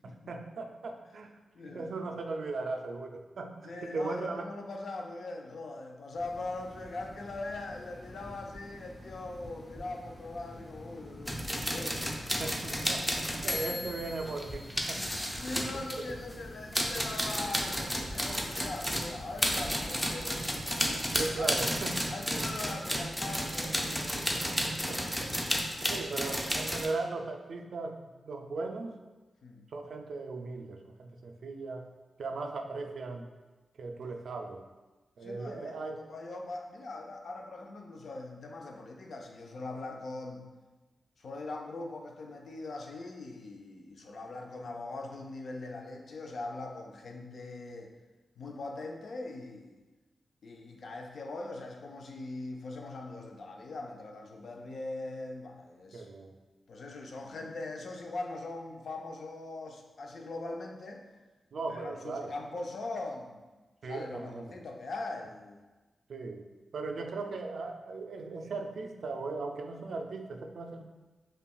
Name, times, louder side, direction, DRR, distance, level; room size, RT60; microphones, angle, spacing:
voice 1, 0.0-1.3 1.6-4.4 12.4-13.1 13.4-15.0 16.0-16.1 21.1-22.0 24.9-25.1 25.9-29.0 29.7-31.9 32.2-33.3 33.8-34.6 35.2-36.0 55.9-56.3 61.5-62.3 63.8-64.6 66.1-70.8, right 3 dB, 75° right, 4 dB, 0.3 m, -38 dB
voice 2, 1.5-1.9 3.6-12.5 13.5-13.8 15.0-20.4 20.9-21.1 21.4-21.6 22.1-24.8 29.4-29.6 34.0-34.2 35.2-40.5 41.2-47.9 48.4-49.8 50.4-56.1 56.7-61.0 61.7-63.4 63.8-65.6, left 2 dB, 70° left, 2 dB, 0.5 m, -41 dB
sound 1, 6.1-22.0, left 1 dB, 25° left, 1.3 m, -47 dB
sound 2, 11.3-16.4 16.7-26.9, equal, 5° left, 0.5 m, -32 dB
5.5 x 2.3 x 2.3 m, 1.2 s
cardioid pair, 80°, 0 cm